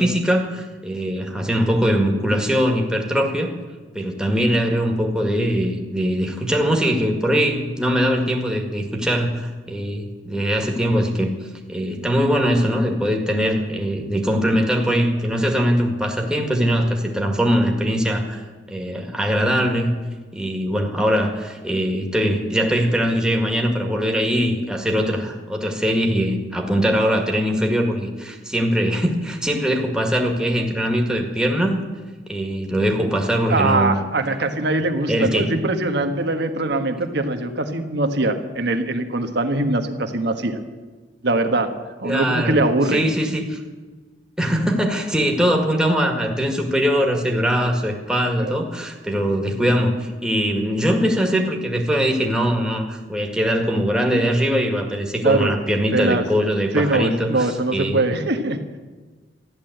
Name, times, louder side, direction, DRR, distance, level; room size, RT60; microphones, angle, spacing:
voice 1, 0.0-3.5 3.9-11.3 11.7-18.4 18.7-19.9 20.3-31.8 32.3-34.0 35.1-35.5 36.7-36.8 42.0-42.6 42.9-43.6 44.4-58.1, equal, 5° right, 1 dB, 1.9 m, -21 dB
voice 2, 33.5-40.6 41.2-41.7 42.0-43.0 48.4-48.5 55.2-55.5 55.9-56.2 56.7-58.6, right 2 dB, 65° right, 6 dB, 1.4 m, -22 dB
14.0 x 10.5 x 7.9 m, 1.3 s
head